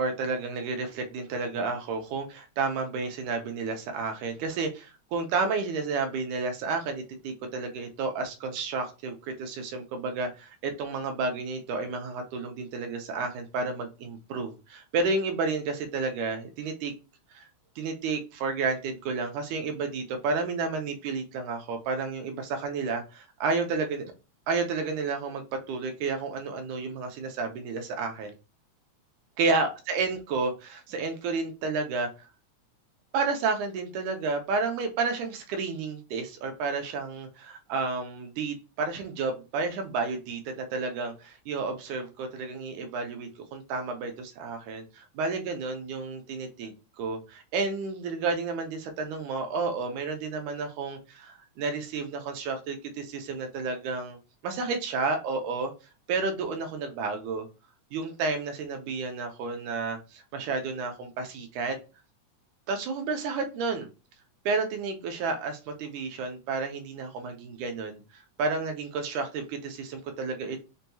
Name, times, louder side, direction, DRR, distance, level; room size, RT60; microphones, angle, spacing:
voice 1, 0.0-16.9 17.3-17.5 17.8-24.1 24.5-28.3 29.4-32.1 33.1-54.2 54.4-55.7 56.1-57.5 57.9-61.8 62.7-63.9 64.5-70.6, right 4 dB, 90° right, 5 dB, 2.2 m, -31 dB
6.4 x 2.3 x 2.8 m, 0.30 s
omnidirectional pair, 3.5 m